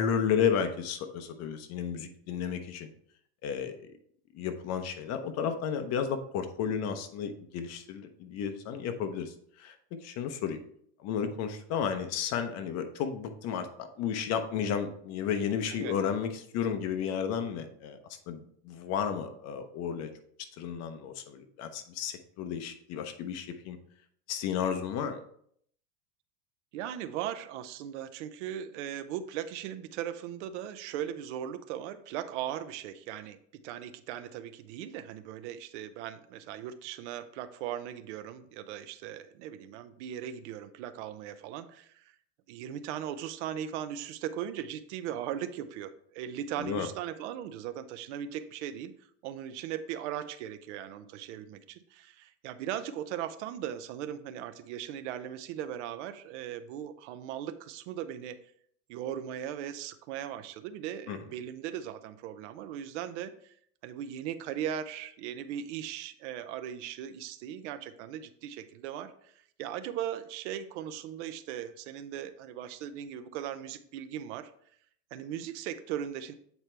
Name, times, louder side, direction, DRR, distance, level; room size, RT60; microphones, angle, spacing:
voice 1, 0.0-2.9 3.4-3.9 4.3-9.8 10.0-10.6 11.0-18.0 18.3-20.1 20.6-23.8 24.3-25.2 46.6-46.9 61.1-61.2, left 7 dB, 45° left, 8 dB, 0.8 m, -32 dB
voice 2, 26.7-33.4 33.6-42.1 42.5-48.9 49.2-58.4 58.9-63.5 63.8-69.3 69.6-74.5 75.1-76.3, right 10 dB, 75° right, 12 dB, 0.7 m, -38 dB
8.1 x 4.4 x 3.3 m, 0.65 s
supercardioid pair, 135°, 36 cm